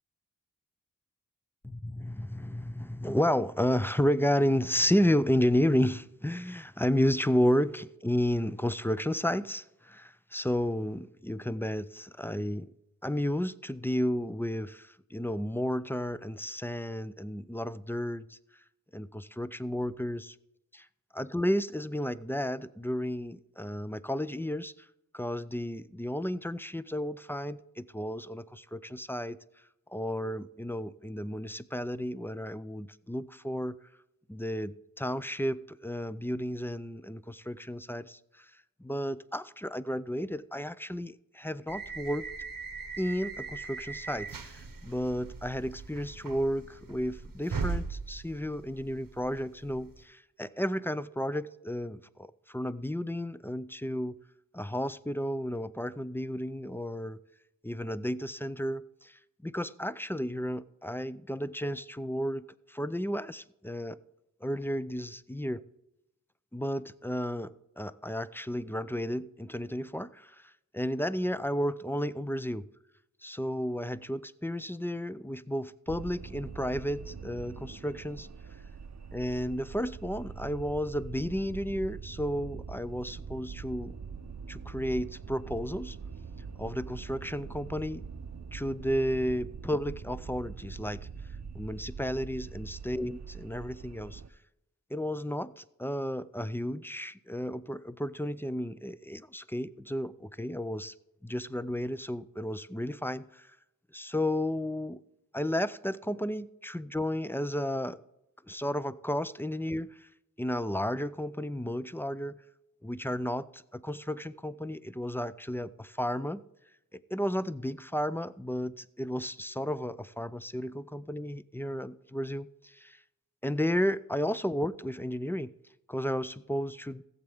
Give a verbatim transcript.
Well, uh, regarding civil engineering, I'm used to work in construction sites. So you can bet I I'm used to deal with you know mortar and sand and a lot of dirt and construction workers. At least it's been like that during uh, my college years, because the the only internships I would find it was on a construction site or you know in the municipality where I would look for the township uh, buildings and, and construction sites. But after I graduated, I actually have not worked in a construction site, but I had experience to work with different civil engineering projects, you know, e- every kind of project, uh, f- from a building until a hospital, you know, apartment building, or even a data center. Because actually, here I got a chance to work for the U S uh, earlier this year, but uh, uh, I actually graduated in twenty twenty-four, and in that year I worked only on Brazil. So I had two experiences there with both public and private uh, constructions. And the first one, I was a bidding engineer, so I was supposed to to create proposals of the construction company to the public authorities like municipalities and states and everything else. It was not a, a huge uh, oppor- opportunity. I mean, it, it was okay. It's uh, okay. I was just graduated, so it was really fine. So I left that company to join as a sort of a cost engineer in a larger company, much larger, which are not a construction company. It was actually a, a pharma. It, it was not a big pharma, but it was sort of a, a pharmaceutical company here in Brazil. And there, I also worked with engineering because I was supposed to.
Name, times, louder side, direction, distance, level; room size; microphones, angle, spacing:
voice 1, 1.6-12.7 13.0-18.4 18.9-20.4 20.7-20.9 21.1-24.7 25.1-29.4 29.9-33.8 34.3-38.5 38.8-42.3 43.0-54.1 54.5-57.2 57.6-64.0 64.4-65.6 66.5-72.6 73.2-78.3 79.1-84.0 84.5-86.0 86.6-88.0 88.5-91.0 91.5-94.2 94.9-100.9 101.2-103.5 103.9-105.0 105.3-108.0 108.5-110.1 110.4-112.4 112.8-116.4 116.9-123.0 123.4-125.5 125.9-127.0, equal, 5° left, 0.4 m, -32 dB
sound 1, 41.7-50.0, right 4 dB, 75° right, 0.9 m, -39 dB
sound 2, 75.9-94.3, right 5 dB, 50° right, 0.6 m, -43 dB
15.0 x 7.7 x 3.5 m
wide cardioid pair, 45°, 34 cm